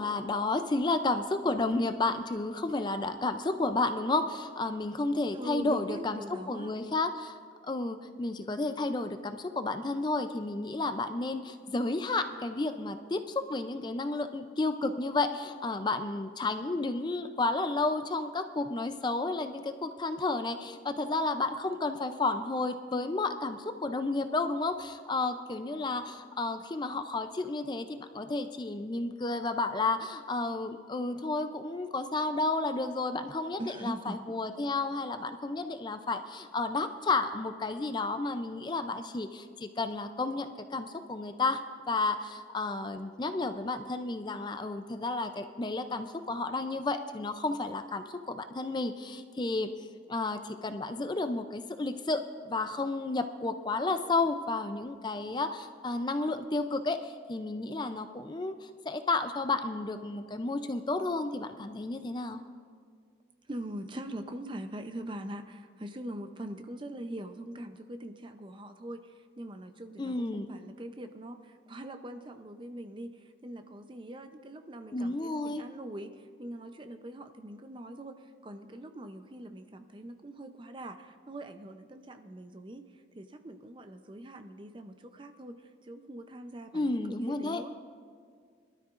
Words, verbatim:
Và đó chính là cảm xúc của đồng nghiệp bạn chứ không phải là đã cảm xúc của bạn, đúng không? Ờ, mình không thể thay Ừ, đổi được đúng cảm rồi xúc của đó. người khác. Ừ, mình chỉ có thể thay đổi được cảm xúc của bản thân thôi, thì mình nghĩ là bạn nên giới hạn cái việc mà tiếp xúc với những cái năng lượng tiêu cực như vậy. Ờ, bạn tránh đứng quá là lâu trong các cuộc nói xấu hay là những cái cuộc than thở này. Và thật ra là bạn không cần phải phản hồi với mọi cảm xúc của đồng nghiệp đâu, đúng không? Ờ, kiểu như là, ờ, khi mà họ khó chịu như thế thì bạn có thể chỉ mỉm cười và bảo là "Ờ, ừ, thôi cũng có sao đâu" là được rồi. Bạn không nhất định là phải hùa theo hay là bạn không nhất định là phải, ờ, đáp trả một cái gì đó, mà mình nghĩ là bạn chỉ chỉ cần là công nhận cái cảm xúc của người ta và, ờ, nhắc nhở với bản thân mình rằng là, ừ, thật ra là cái đấy là cảm xúc của họ đang như vậy, chứ nó không phải là cảm xúc của bản thân mình. Thì, ờ, chỉ cần bạn giữ được một cái sự lịch sự và không nhập cuộc quá là sâu vào những cái, á, ờ, năng lượng tiêu cực ấy, thì mình nghĩ là nó cũng sẽ tạo cho bạn được một cái môi trường tốt hơn. Thì bạn cảm thấy như thế nào? Ừ, chắc là cũng phải vậy thôi bạn ạ. Nói chung là một phần thì cũng rất là hiểu, thông cảm cho cái tình trạng của họ thôi. Nhưng mà nói chung thì nó cũng không phải là Ừm, cái việc nó quá là quan trọng đối với mình đi. Nên là có gì á, những cái lúc nào mình cảm đúng thấy là mình rồi. an ủi, mình nói chuyện được với họ thì mình cứ nói thôi. Còn những cái lúc mà nhiều khi là mình cảm thấy nó cũng hơi quá đà, nó hơi ảnh hưởng đến tâm trạng của mình rồi ý, thì chắc mình cũng, gọi là, giới hạn mình đi ra một chỗ khác thôi, chứ cũng không có tham gia vào những cái Ừm, câu đúng chuyện rồi đấy đấy. nữa.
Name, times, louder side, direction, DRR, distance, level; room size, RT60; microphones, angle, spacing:
voice 1, 0.0-7.4 7.6-41.6 41.9-62.4 70.0-70.5 74.9-75.6 86.7-87.6, left 3 dB, 25° left, 8 dB, 0.4 m, -32 dB
voice 2, 5.3-6.8 33.6-34.2 63.5-87.8, right 1 dB, 25° right, 8 dB, 0.6 m, -42 dB
21.5 x 12.5 x 2.5 m, 2.1 s
head